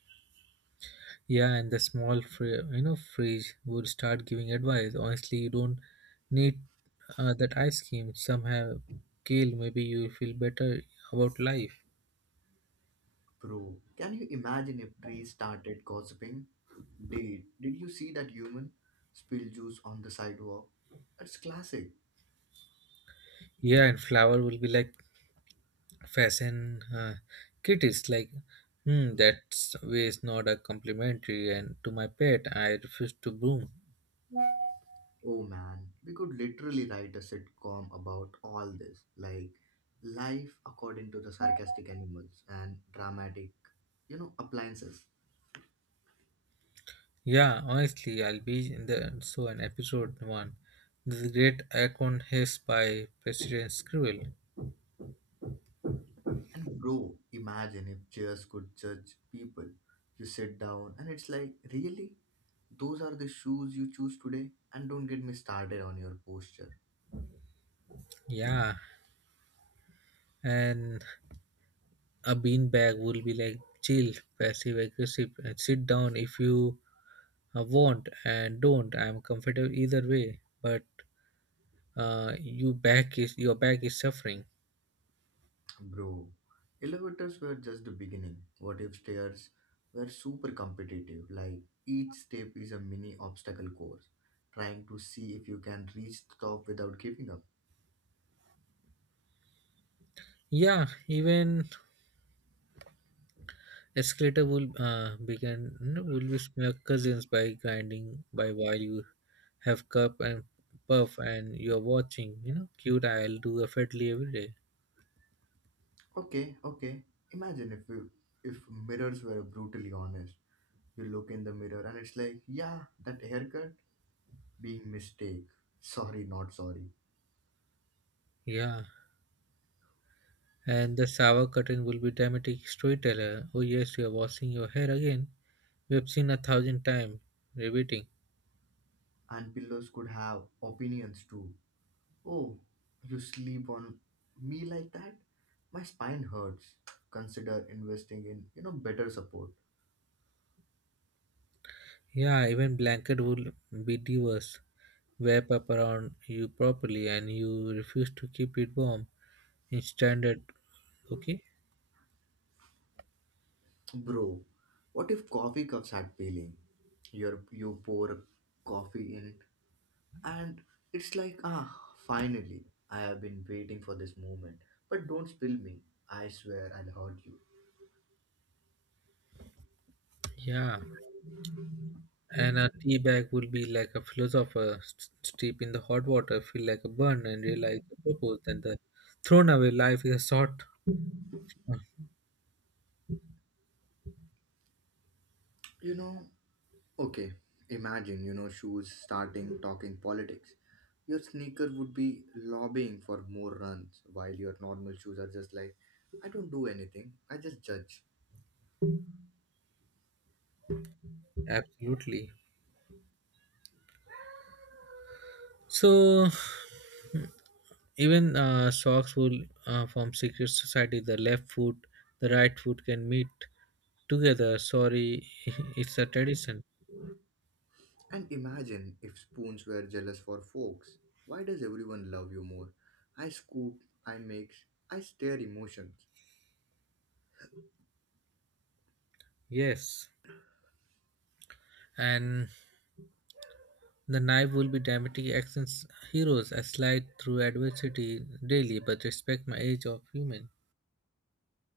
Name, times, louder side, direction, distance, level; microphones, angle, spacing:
voice 1, 0.8-5.8 6.3-6.7 7.2-9.0 9.3-10.8 11.1-11.7 17.1-17.2 23.6-24.9 26.1-28.4 28.9-33.7 34.3-35.0 41.4-41.8 47.3-50.5 51.1-54.7 55.0-55.1 55.4-55.6 55.8-56.8 67.1-67.3 67.9-68.9 70.4-71.2 72.2-76.8 77.5-80.4 80.6-80.8 82.0-84.4 100.2-100.3 100.5-101.7 103.7-109.0 109.6-110.4 110.9-114.5 128.5-128.9 130.7-135.3 135.9-137.2 137.5-138.0 151.7-154.6 155.2-159.0 159.7-160.4 161.1-161.4 180.4-180.9 182.3-184.9 185.4-187.8 188.1-188.8 189.2-190.6 191.7-192.1 211.5-212.3 214.1-217.3 218.0-221.8 222.2-223.3 224.1-226.6 239.5-240.0 242.0-242.5 243.4-243.5 244.1-250.5, right 3 dB, 55° right, 1.0 m, -29 dB
voice 2, 13.4-16.5 17.0-18.7 19.3-20.7 21.2-21.9 23.4-23.5 35.2-39.6 40.0-43.5 44.1-45.0 45.5-45.7 56.5-59.8 60.2-62.1 62.7-66.7 85.7-86.3 86.8-89.5 89.9-94.0 94.5-97.4 106.3-106.4 108.4-108.5 116.1-117.0 117.3-118.1 118.4-120.3 121.0-123.8 124.6-125.5 125.8-126.9 139.3-141.6 142.2-142.6 143.0-144.0 144.4-145.2 145.7-149.5 161.1-161.3 163.9-164.4 164.9-166.6 167.1-168.3 168.7-169.4 170.2-170.6 170.9-174.6 174.9-175.8 176.1-177.9 180.7-182.9 187.5-188.6 190.9-191.5 193.1-193.4 194.1-194.3 195.6-196.3 197.0-197.4 197.7-200.5 201.1-205.7 206.1-208.0 208.8-209.3 210.7-211.6 212.9-213.0 226.3-226.5 226.9-227.2 227.8-231.0 231.3-232.7 233.2-233.8 234.1-234.6 234.9-235.9 237.4-237.7 240.2-240.5 243.0-243.1, right 2 dB, 85° right, 2.4 m, -39 dB
head